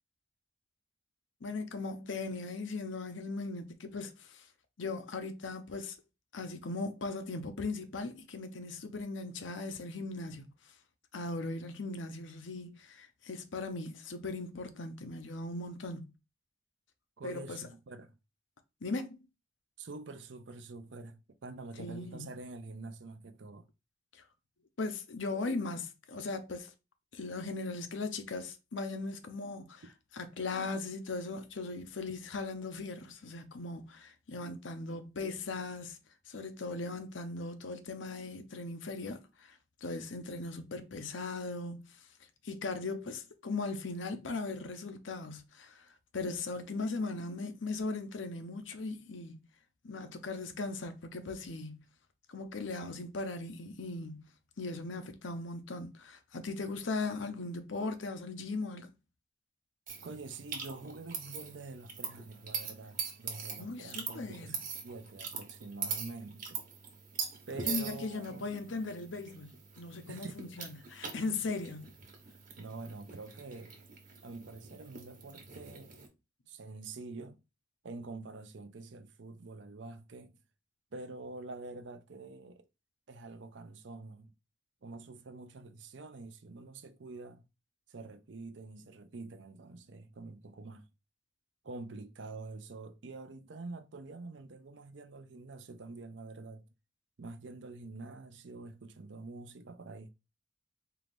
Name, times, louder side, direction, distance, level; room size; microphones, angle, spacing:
voice 1, 1.4-4.5 4.8-6.0 6.3-10.5 11.1-16.1 17.2-17.7 18.8-19.2 21.8-22.3 24.1-24.2 24.8-26.7 27.1-29.8 30.1-36.0 36.3-42.0 42.4-45.9 46.1-49.4 49.8-51.8 52.3-54.2 54.6-58.9 63.6-64.6 67.5-71.9, left 3 dB, 80° left, 0.7 m, -38 dB
voice 2, 17.2-18.2 19.8-23.7 29.8-29.9 60.0-66.6 67.5-68.5 70.1-70.5 72.6-73.7 74.2-76.0 76.5-77.4 77.8-80.4 80.9-82.7 83.1-84.3 84.8-87.4 87.9-90.9 91.6-96.6 97.2-100.1, right 3 dB, 70° right, 0.6 m, -46 dB
sound 1, 59.9-76.1, right 6 dB, 45° right, 1.1 m, -43 dB
4.5 x 2.5 x 3.4 m
head